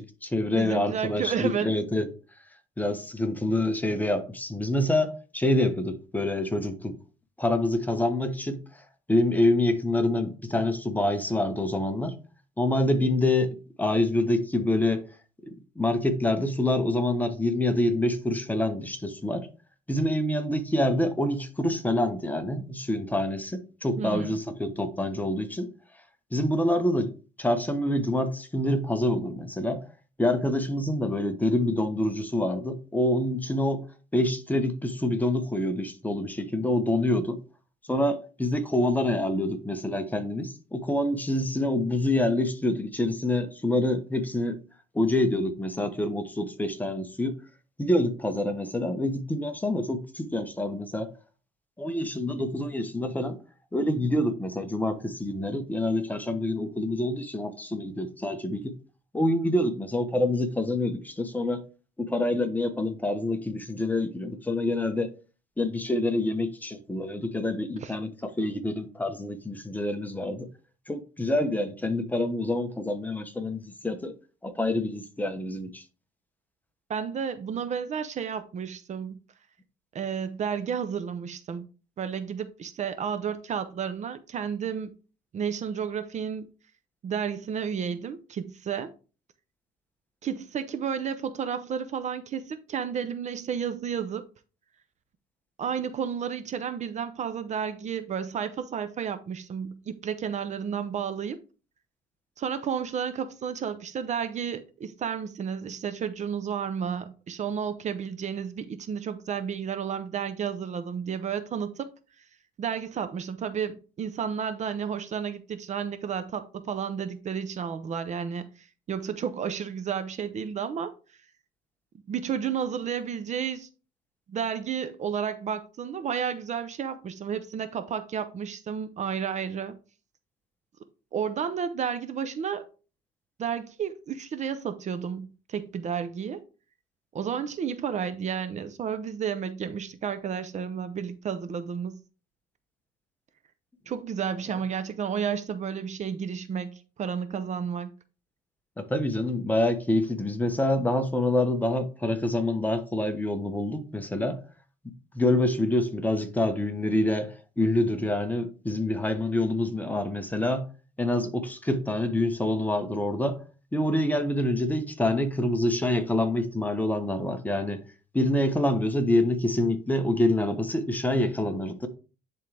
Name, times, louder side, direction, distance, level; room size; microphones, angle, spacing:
voice 1, 0.0-2.1 2.8-7.0 7.4-8.6 9.1-12.2 12.6-13.5 13.8-15.1 15.5-19.5 19.9-25.7 26.3-27.1 27.4-29.8 30.2-33.8 34.1-37.4 37.9-44.6 44.9-47.3 47.8-51.1 51.8-53.3 53.7-58.7 59.1-61.6 62.0-65.1 65.6-70.5 70.9-74.1 74.4-75.8 148.8-154.4 155.1-160.7 161.0-163.4 163.7-167.8 168.1-171.9, left 1 dB, 10° left, 1.0 m, -26 dB
voice 2, 0.5-1.7 24.0-24.3 67.8-67.9 76.9-79.2 79.9-81.7 82.0-84.9 85.3-86.5 87.0-88.9 90.2-94.3 95.6-101.4 102.4-111.9 112.6-118.5 118.9-120.9 122.1-123.7 124.3-129.8 131.1-132.7 133.4-136.4 137.1-142.0 143.9-147.9, right 7 dB, 45° right, 0.7 m, -32 dB
10.0 x 3.8 x 3.4 m
cardioid pair, 110°, 17 cm